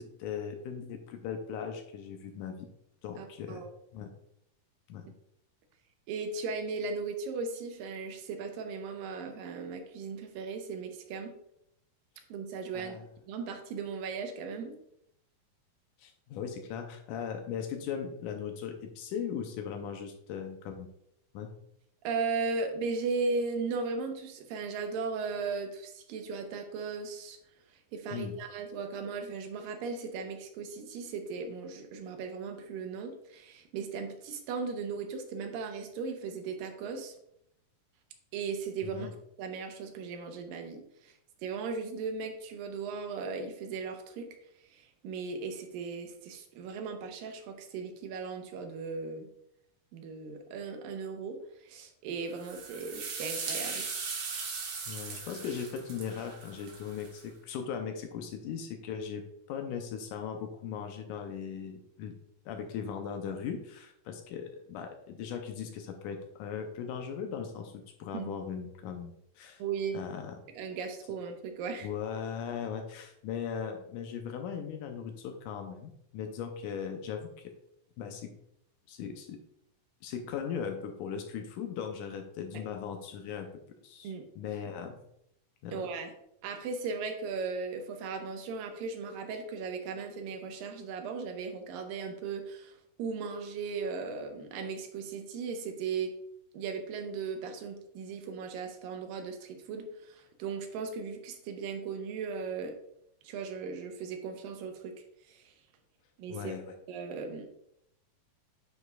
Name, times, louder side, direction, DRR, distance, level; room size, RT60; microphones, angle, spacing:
voice 1, 0.0-2.7 3.0-3.6 3.9-4.1 4.9-5.0 12.7-13.0 16.0-20.9 21.3-21.5 28.1-28.3 38.8-39.1 54.9-59.2 59.5-62.1 62.5-69.6 69.9-70.4 71.8-77.5 78.0-78.3 78.9-79.4 80.0-83.5 83.8-85.0 85.6-85.8 106.3-106.7, left 7 dB, 80° left, 5 dB, 2.0 m, -38 dB
voice 2, 3.2-3.7 6.1-11.3 12.3-13.0 13.3-14.8 22.0-27.4 27.7-37.1 38.3-39.1 39.4-44.3 44.7-49.3 49.9-53.9 68.1-68.3 69.6-70.0 70.5-71.9 84.0-84.2 85.7-86.1 86.4-96.1 96.5-102.8 103.2-104.9 105.2-105.5 106.2-106.5 106.9-107.5, right 4 dB, 90° right, 6 dB, 2.5 m, -37 dB
sound 1, 52.4-57.2, right 5 dB, 60° right, 2.2 m, -38 dB
9.6 x 5.2 x 2.3 m, 0.75 s
omnidirectional pair, 3.9 m